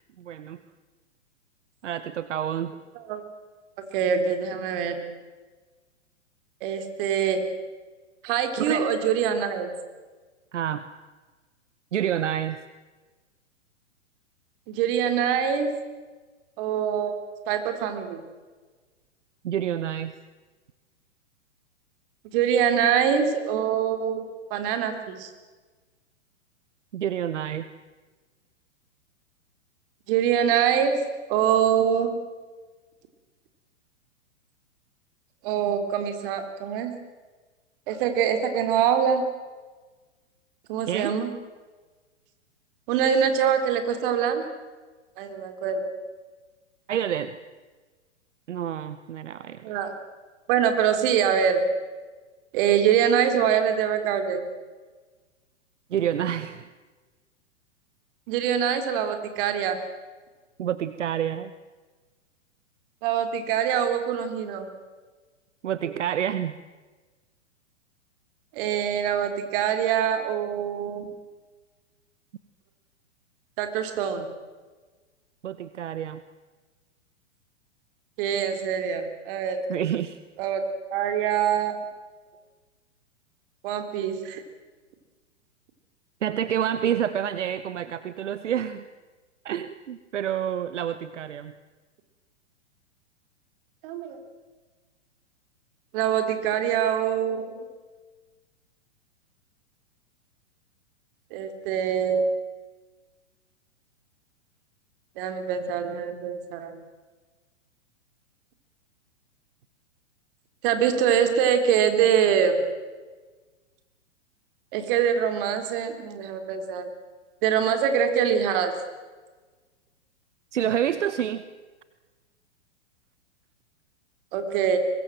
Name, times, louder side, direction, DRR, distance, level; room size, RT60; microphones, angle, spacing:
voice 1, 0.2-0.6 1.8-2.7 8.6-8.8 10.5-10.8 11.9-12.6 19.4-20.2 26.9-27.7 40.9-41.1 46.9-47.4 48.5-49.7 55.9-56.7 60.6-61.5 65.6-66.6 75.4-76.2 79.7-80.2 86.2-88.9 89.4-91.5 120.5-121.4, right 10 dB, 75° right, 13 dB, 1.2 m, -28 dB
voice 2, 3.8-5.0 6.6-7.4 8.2-9.7 14.7-15.7 16.6-17.2 17.5-18.2 22.3-25.3 30.1-31.0 31.3-32.1 35.4-36.9 37.9-39.2 40.7-41.3 42.9-44.5 45.2-45.9 49.6-49.9 50.5-51.7 52.5-54.4 58.3-59.8 63.0-64.7 68.5-71.1 73.6-74.2 78.2-79.6 80.4-80.6 80.9-81.8 83.6-84.4 93.8-94.2 95.9-97.6 101.3-102.3 105.2-106.7 110.6-112.6 114.7-116.9 117.4-118.8 124.3-124.8, right 8 dB, 45° right, 8 dB, 3.7 m, -24 dB
24.0 x 20.5 x 7.8 m, 1.3 s
hypercardioid pair, 120°, 36 cm